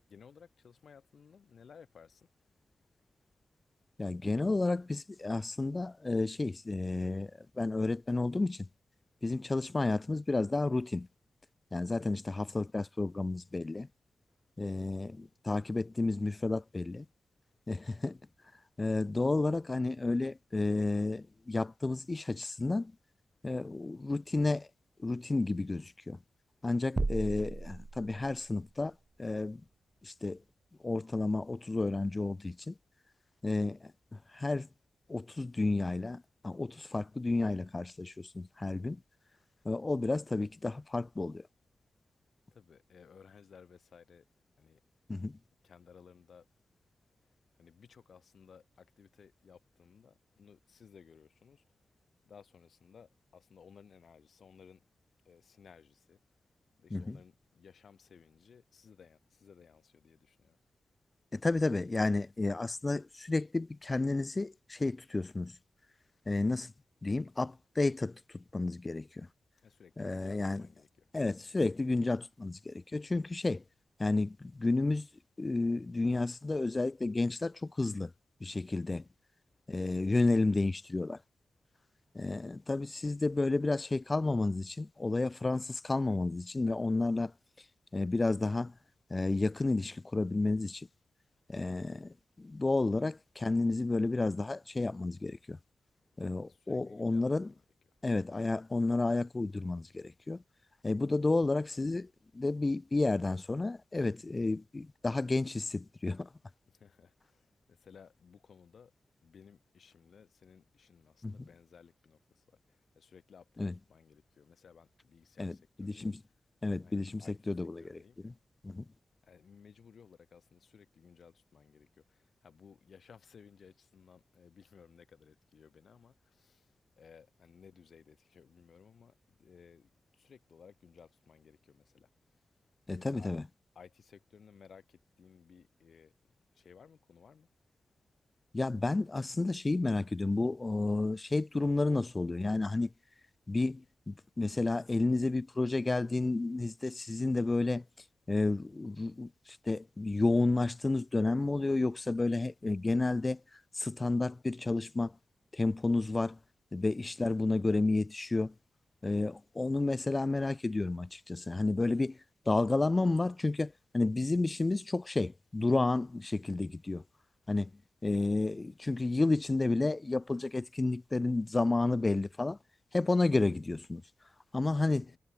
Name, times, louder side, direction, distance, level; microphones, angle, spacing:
voice 1, 0.1-2.3 42.5-44.3 44.6-44.8 45.6-46.5 47.6-51.6 52.3-54.8 55.2-56.2 56.8-60.6 69.6-71.1 96.4-97.6 106.7-108.9 109.2-116.1 116.8-117.4 117.6-118.2 119.2-132.1 132.9-133.3 133.7-136.1 136.5-137.5 174.9-175.2, left 6 dB, 65° left, 5.6 m, -58 dB
voice 2, 4.0-7.3 7.6-8.7 9.2-11.1 11.7-13.9 14.6-17.0 17.7-18.2 18.8-22.9 23.4-24.7 25.0-26.2 26.6-28.9 29.2-29.6 30.0-30.4 30.8-32.7 33.4-33.8 34.1-34.7 35.1-39.0 39.6-41.4 45.1-45.4 56.9-57.2 61.3-65.5 66.3-66.7 67.0-69.3 70.0-70.6 71.1-73.6 74.0-75.1 75.4-78.1 78.4-79.0 79.7-81.2 82.1-87.3 87.9-88.7 89.1-90.9 91.5-95.6 96.2-97.5 98.0-100.4 100.8-102.1 102.3-106.3 111.2-111.5 113.6-113.7 115.4-116.2 116.6-118.3 118.6-118.8 132.9-133.4 138.5-142.9 143.5-147.8 148.3-149.3 149.7-153.4 153.7-155.1 155.5-156.4 156.7-158.5 159.0-162.2 162.5-167.0 167.5-167.7 168.0-172.6 172.9-174.0 174.5-175.1, left 2 dB, 25° left, 0.9 m, -31 dB
sound 1, 27.0-28.6, right 3 dB, 30° right, 1.1 m, -35 dB
cardioid pair, 95°, 0 cm